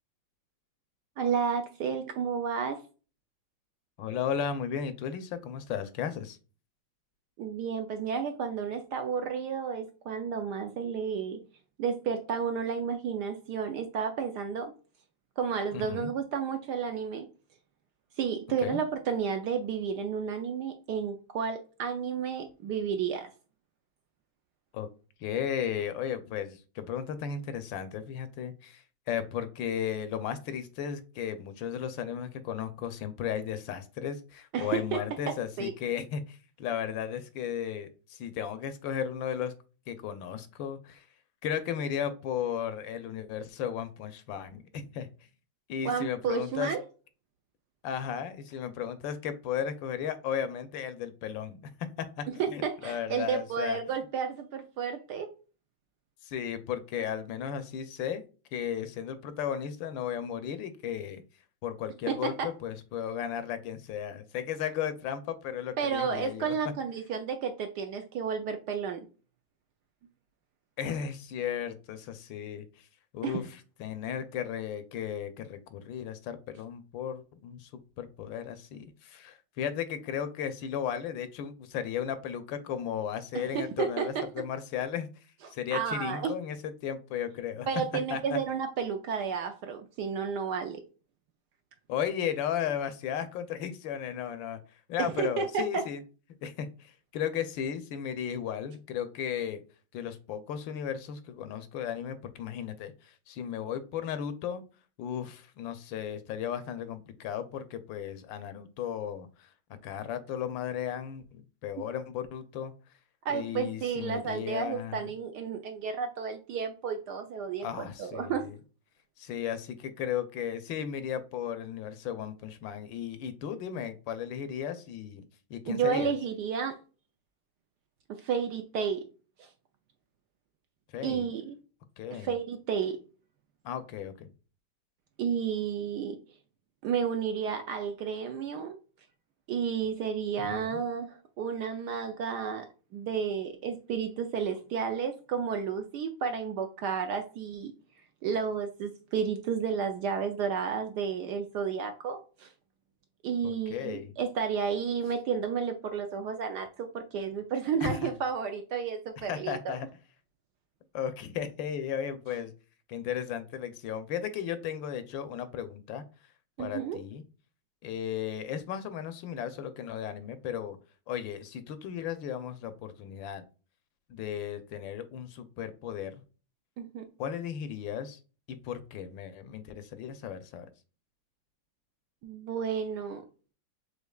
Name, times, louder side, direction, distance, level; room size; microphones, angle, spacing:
voice 1, 1.2-2.8 7.4-11.4 11.8-14.7 15.4-17.3 18.2-23.3 34.5-35.0 35.3-35.7 45.8-46.8 52.4-55.3 62.1-62.5 65.8-69.1 73.2-73.4 83.3-84.3 85.4-86.3 87.7-90.8 95.2-95.8 113.2-118.5 125.7-126.8 128.1-129.1 129.4-129.5 131.0-131.6 132.1-133.0 135.2-136.2 136.8-138.8 139.5-142.7 142.9-147.7 148.2-152.5 153.2-159.8 166.6-167.0 176.8-177.1 182.2-183.2, right 6 dB, 70° right, 1.0 m, -32 dB
voice 2, 4.0-6.4 15.7-16.1 18.6-18.8 24.7-24.9 25.2-39.5 39.9-41.1 41.4-45.1 45.7-46.7 47.8-51.7 52.2-53.8 56.2-58.2 58.5-61.2 61.6-66.6 70.8-72.9 73.1-77.7 78.0-85.1 85.5-87.7 88.1-88.4 91.9-94.6 94.9-96.0 96.4-99.6 99.9-104.6 105.0-109.5 109.8-112.7 113.3-115.1 117.6-118.6 119.2-125.2 125.5-126.1 130.9-131.3 132.0-132.3 133.6-134.3 140.4-140.8 153.4-154.1 157.8-158.1 159.2-159.9 160.9-162.5 162.9-166.0 166.6-167.2 167.8-170.8 171.1-173.4 174.1-176.2 177.2-178.2 178.5-180.7, left 9 dB, 75° left, 1.3 m, -35 dB
6.3 x 2.7 x 2.2 m
omnidirectional pair, 2.2 m